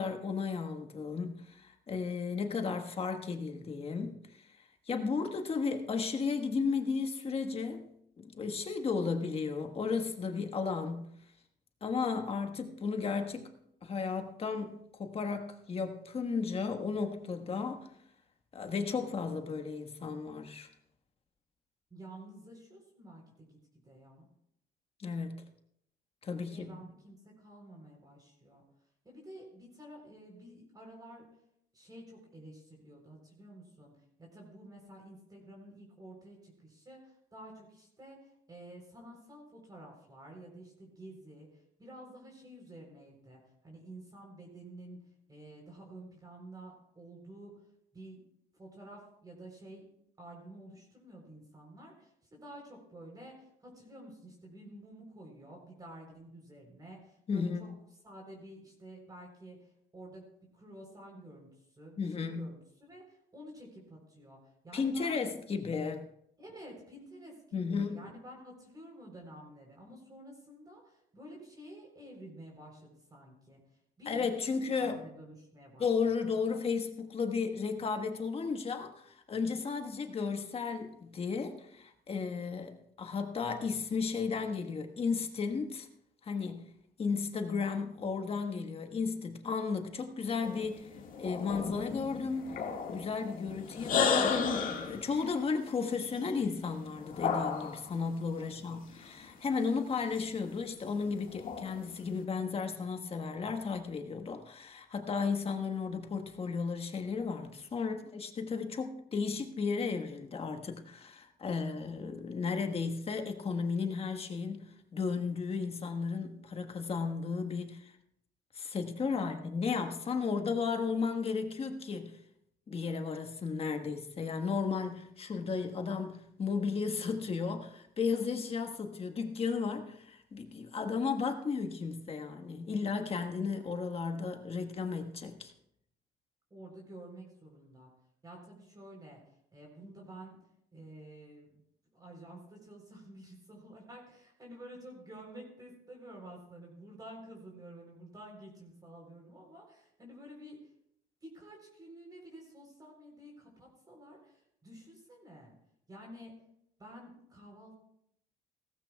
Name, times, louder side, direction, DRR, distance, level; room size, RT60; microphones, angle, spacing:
voice 1, 0.0-4.1 4.9-7.8 8.2-11.1 11.8-13.4 13.8-17.9 18.5-20.7 25.0-25.4 26.2-26.8 57.3-57.7 62.0-62.5 64.7-66.0 67.5-68.0 74.1-75.0 75.8-85.9 86.2-86.6 87.0-90.9 91.2-92.5 92.8-117.9 118.5-122.1 122.7-135.5, left 5 dB, 35° left, 5 dB, 1.5 m, -34 dB
voice 2, 21.9-23.6 23.8-24.3 26.4-28.6 29.0-31.3 31.7-33.9 34.2-38.2 38.5-45.0 45.3-47.6 47.9-48.2 48.6-49.8 50.2-57.7 58.0-60.2 60.5-64.4 64.6-65.2 66.4-73.6 74.0-75.9 76.2-76.3 98.4-98.6 136.5-137.9 138.2-139.2 139.5-140.4 140.7-141.6 141.9-150.6 151.2-155.5 155.9-156.3 156.8-157.8, right 1 dB, 20° right, -1 dB, 3.8 m, -51 dB
sound 1, 90.4-98.0 98.8-100.3 100.6-101.9, left 6 dB, 55° left, 1.9 m, -34 dB
17.0 x 15.0 x 2.4 m, 0.73 s
cardioid pair, 110°, 17 cm